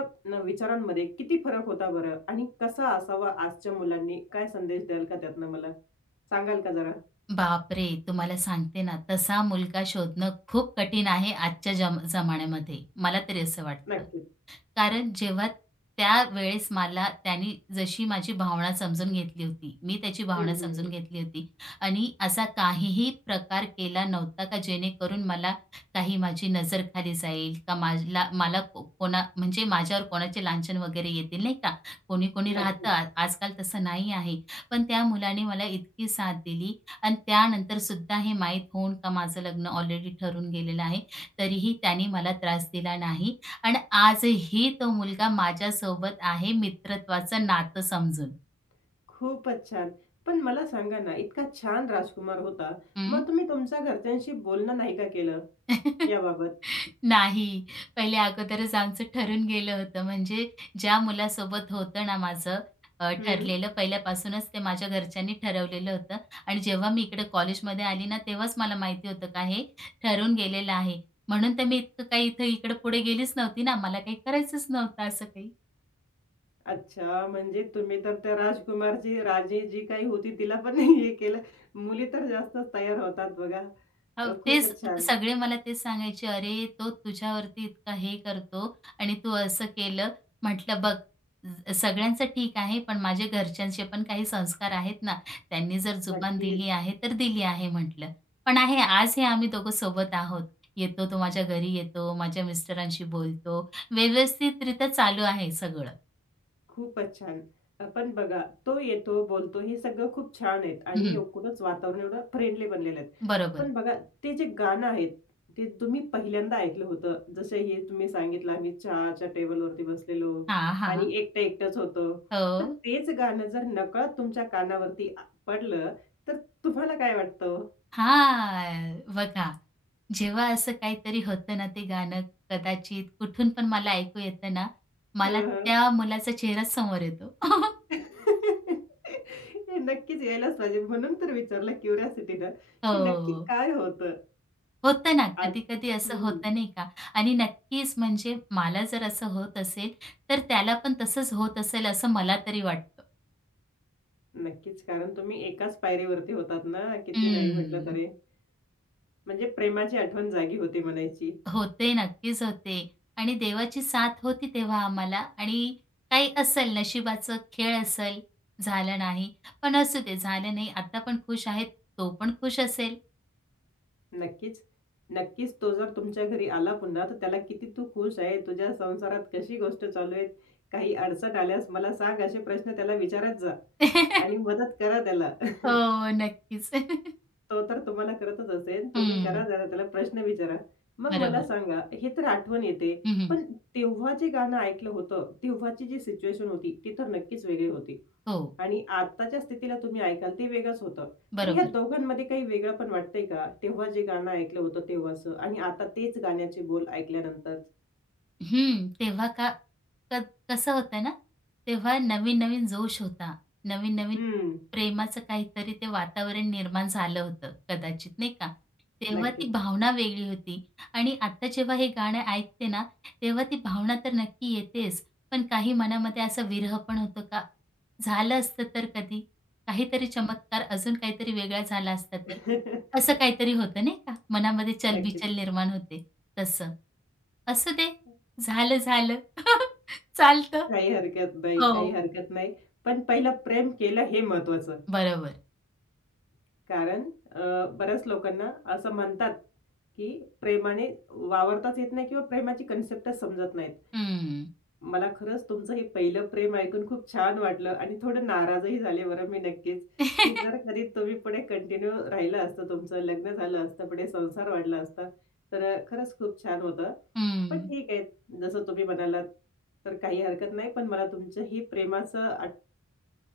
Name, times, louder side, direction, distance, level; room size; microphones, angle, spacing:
voice 1, 0.0-5.8 6.3-7.0 13.9-14.2 20.4-20.9 32.5-32.7 49.1-49.9 50.3-52.8 53.1-55.4 56.1-56.5 63.2-63.5 76.7-83.7 84.2-85.1 96.1-96.6 106.8-107.4 107.8-113.1 113.6-115.1 115.6-120.5 120.9-122.2 122.6-125.1 125.5-125.9 126.3-126.4 126.6-127.7 135.2-135.7 137.9-138.8 139.0-142.5 142.9-143.1 143.5-144.2 145.4-145.5 146.0-146.4 154.3-158.1 159.3-161.4 174.1-174.5 175.1-180.3 180.7-183.6 184.2-185.8 187.5-190.6 191.0-193.0 193.3-193.5 193.7-198.0 198.6-201.1 201.4-207.6 214.1-214.6 219.1-219.5 232.3-232.8 234.9-235.0 240.7-242.5 242.8-244.8 246.7-249.3 250.0-253.7 254.8-259.8 260.2-265.1 265.5-266.9 267.5-269.3 269.8-272.5, left 3 dB, 65° left, 0.6 m, -29 dB
voice 2, 7.3-14.0 14.5-15.5 16.0-48.3 53.0-53.2 55.7-56.1 56.6-62.6 63.0-71.0 71.3-71.8 72.1-75.5 84.2-84.6 85.0-88.7 89.0-90.1 90.4-91.0 91.4-98.1 98.5-100.4 100.8-105.9 110.9-111.2 113.2-113.6 120.5-121.1 122.3-122.7 127.9-129.5 130.1-132.2 132.5-134.7 135.1-137.7 142.8-143.4 144.8-152.8 157.1-158.0 161.5-162.8 163.2-165.7 166.1-168.2 168.6-169.3 169.6-171.7 172.0-173.0 183.8-184.2 185.6-187.0 188.9-189.4 191.1-191.4 193.0-193.3 198.3-198.5 201.3-201.7 208.4-209.5 210.1-211.1 211.7-213.3 213.6-214.2 214.7-218.5 219.0-222.8 223.2-224.9 225.3-227.4 228.0-229.2 229.7-232.2 232.9-236.0 236.4-236.7 237.5-237.9 238.4-239.2 239.5-240.7 241.6-241.9 244.9-245.3 253.9-254.5 260.0-260.4 267.2-267.7, equal, ahead, 0.3 m, -28 dB
3.0 x 2.6 x 2.3 m
head